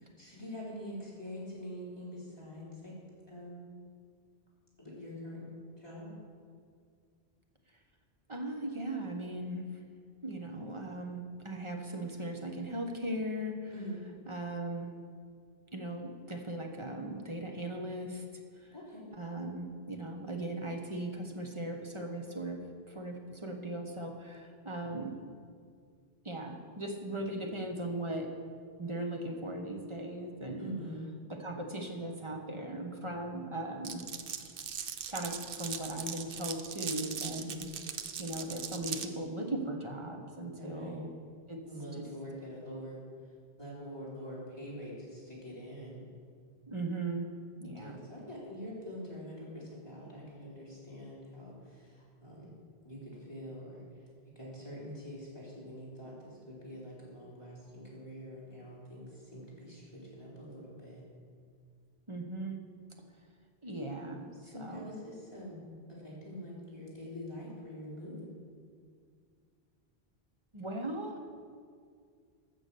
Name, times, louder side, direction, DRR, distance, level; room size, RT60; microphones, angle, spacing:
voice 1, 0.0-3.0 3.3-3.7 4.8-5.5 5.8-6.1 13.7-14.0 18.7-19.1 30.6-31.0 37.4-37.7 40.6-41.0 41.7-43.0 43.6-46.0 47.8-52.5 52.8-53.8 54.4-61.0 64.4-65.6 65.9-68.3, equal, 25° left, -7 dB, 3.6 m, -45 dB
voice 2, 8.3-9.7 10.2-13.7 14.3-14.9 15.7-18.2 18.6-18.7 19.1-22.6 22.9-25.1 26.2-28.3 28.8-30.7 31.3-34.0 35.1-37.4 38.2-41.1 41.5-41.6 41.9-42.1 46.7-47.2 47.6-48.0 62.1-62.6 63.6-64.3 64.5-64.9 70.5-71.1, right 1 dB, 30° right, 2 dB, 1.2 m, -38 dB
Glass, 33.8-39.1, right 7 dB, 60° right, 0.9 m, -39 dB
14.0 x 6.0 x 6.9 m, 2.2 s
omnidirectional pair, 1.1 m